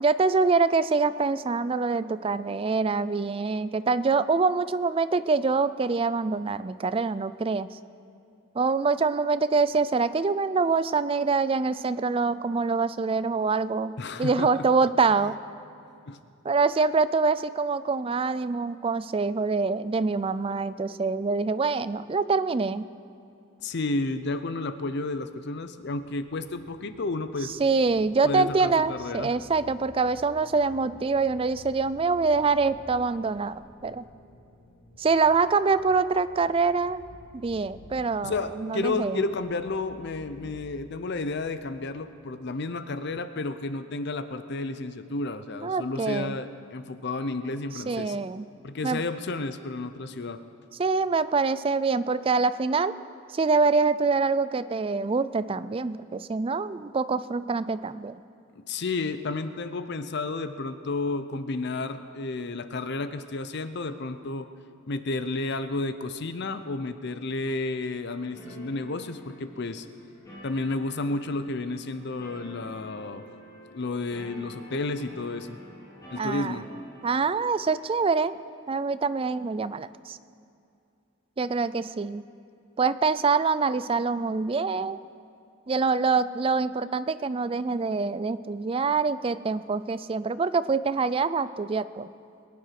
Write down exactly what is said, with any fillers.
Yo te sugiero que sigas pensando lo de tu carrera, bien, ¿qué tal? Yo hubo muchos momentos que yo quería abandonar mi carrera, no creas. Hubo muchos momentos que decía, ¿será que yo vendo bolsa negra allá en el centro lo- como los basureros o algo? Y dejo todo botado. Pero siempre tuve así como con ánimo, un consejo de, de mi mamá, entonces yo dije, bueno, lo terminé. Sí, ya con el apoyo de las personas, aunque cueste un poquito, uno pues Sí, yo te puede sacar entiendo, su sí, carrera. exacto, porque a veces uno se desmotiva y uno dice, Dios mío, voy a dejar esto abandonado. Pero si la vas a cambiar por otra carrera, bien, O pero sea, no quiero, quiero dejé. cambiarlo, me, me- tengo la idea de cambiarlo por la misma carrera, pero que no tenga la parte de licenciatura, o sea, solo Ok, sea enfocado en inglés y en sí, francés. Porque sí hay me, opciones, pero en otra ciudad. sí, me parece bien, porque a la final sí deberías estudiar algo que te guste también, porque si no, un poco frustrante también. Sí, también tengo pensado de pronto combinar eh, la carrera que estoy haciendo, de pronto meterle algo de cocina o meterle administración de negocios, porque pues también me gusta mucho lo que viene siendo la- lo de los hoteles y todo eso, el turismo. Ah, ah, eso es chévere. A mí también me llama la atención. Yo creo que sí. Puedes pensarlo, analizarlo muy bien. Y lo, lo, lo importante es que no dejes de, de estudiar y que te enfoques siempre, porque fuiste allá a estudiar, pues.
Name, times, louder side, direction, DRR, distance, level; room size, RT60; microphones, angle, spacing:
voice 1, 0.0-7.7 8.6-13.9 14.2-15.3 16.4-22.8 27.6-34.0 35.0-37.1 37.3-39.2 45.6-46.4 47.7-48.5 48.8-49.0 50.8-52.9 53.3-58.1 76.2-76.5 77.0-78.3 78.7-80.2 81.4-82.3 82.8-85.0 85.7-92.1, right 4 dB, 25° right, 14 dB, 0.3 m, -25 dB
voice 2, 14.0-14.6 15.2-15.3 16.1-16.2 23.6-27.5 28.2-29.3 38.2-48.2 48.6-50.4 58.6-64.5 64.9-69.9 70.4-73.2 73.7-75.6 76.1-76.7, left 3 dB, 55° left, 11 dB, 0.6 m, -31 dB
sound 1, 25.8-42.0, equal, 80° left, 2.1 m, -52 dB
sound 2, 68.3-78.4, equal, 20° left, 3.8 m, -48 dB
22.0 x 9.4 x 5.9 m, 2.5 s
head